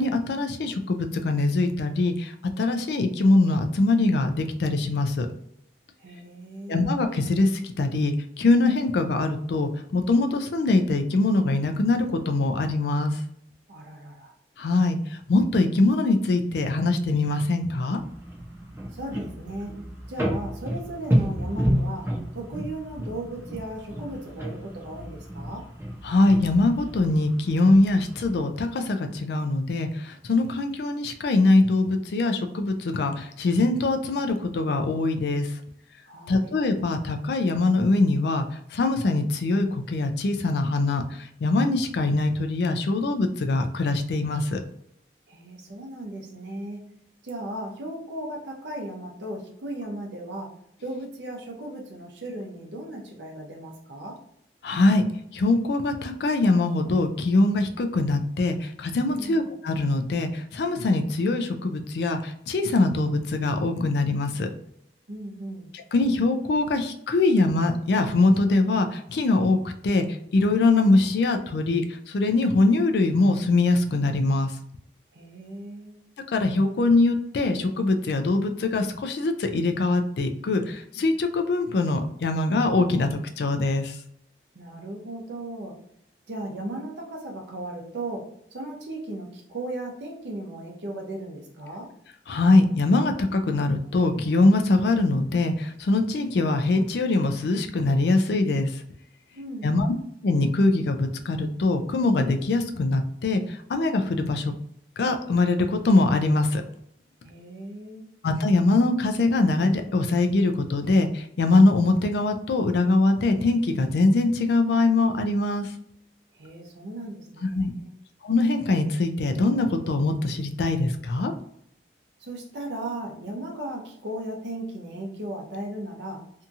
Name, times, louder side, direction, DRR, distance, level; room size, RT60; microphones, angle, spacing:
voice 1, 0.0-5.3 6.7-13.2 14.6-18.0 26.0-35.6 36.3-44.6 54.6-55.0 55.3-64.5 65.7-74.6 76.3-84.0 92.3-98.8 99.6-99.9 100.2-104.5 105.0-106.6 108.2-115.7 117.5-117.7 118.2-121.3, left 2 dB, 70° left, 6 dB, 0.4 m, -23 dB
voice 2, 6.0-6.8 13.7-14.3 18.9-19.8 20.1-25.7 36.1-36.5 45.3-46.8 47.2-50.5 50.8-54.2 59.1-59.5 65.1-65.7 75.1-75.9 84.5-85.8 86.3-91.9 99.4-99.9 107.2-108.0 116.3-117.9 122.2-126.2, right 1 dB, 85° right, 0 dB, 0.7 m, -36 dB
sound 1, 17.9-28.5, equal, 15° right, 0.4 m, -31 dB
2.7 x 2.4 x 2.7 m, 0.70 s
head